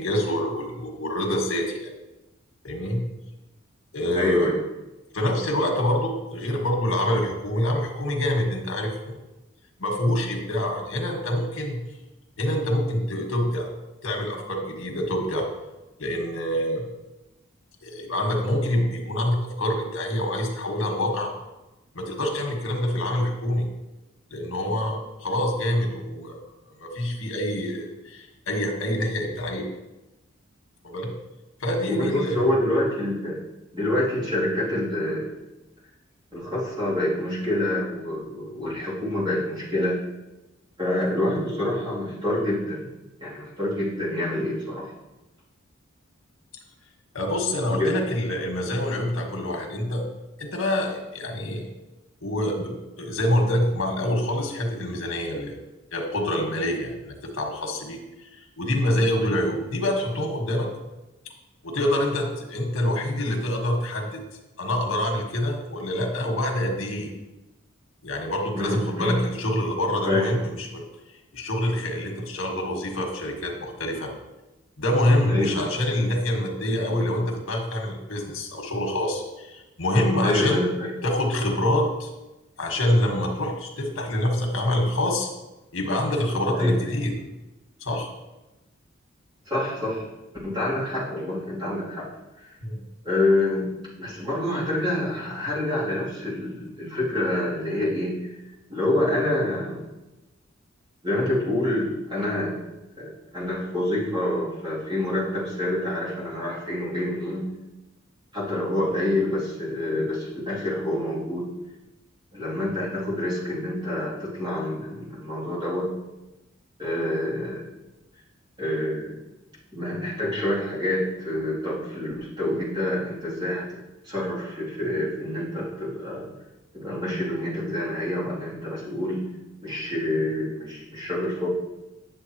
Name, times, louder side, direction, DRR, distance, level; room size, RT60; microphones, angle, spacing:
voice 1, 0.0-1.9 2.6-3.0 3.9-4.5 5.1-9.2 9.8-11.8 12.4-13.7 14.0-15.5 16.0-16.8 17.8-21.3 21.9-23.7 24.3-26.4 26.8-29.7 30.8-31.1 31.6-32.4 47.1-50.0 50.4-51.7 52.2-55.6 55.9-60.7 61.6-64.2 64.6-67.1 68.0-70.8 71.3-74.1 74.8-80.6 81.0-82.1 82.6-85.3 85.7-87.1 87.8-88.1 92.6-92.8, left 1 dB, 80° left, 1 dB, 1.7 m, -26 dB
voice 2, 4.1-4.6 31.8-33.4 33.7-35.3 36.3-40.0 40.8-42.9 43.2-44.9 47.7-48.0 68.5-69.1 70.0-70.3 75.3-75.7 80.2-80.9 86.5-86.8 89.5-90.0 90.4-92.1 93.0-93.7 94.0-98.3 98.7-99.9 101.0-102.6 103.0-107.5 108.3-111.5 112.3-115.9 116.8-117.7 118.6-119.2 119.7-123.7 124.0-126.3 126.7-129.2 129.6-131.5, left 1 dB, 20° right, -8 dB, 3.1 m, -27 dB
9.9 x 7.1 x 3.1 m, 1.0 s
head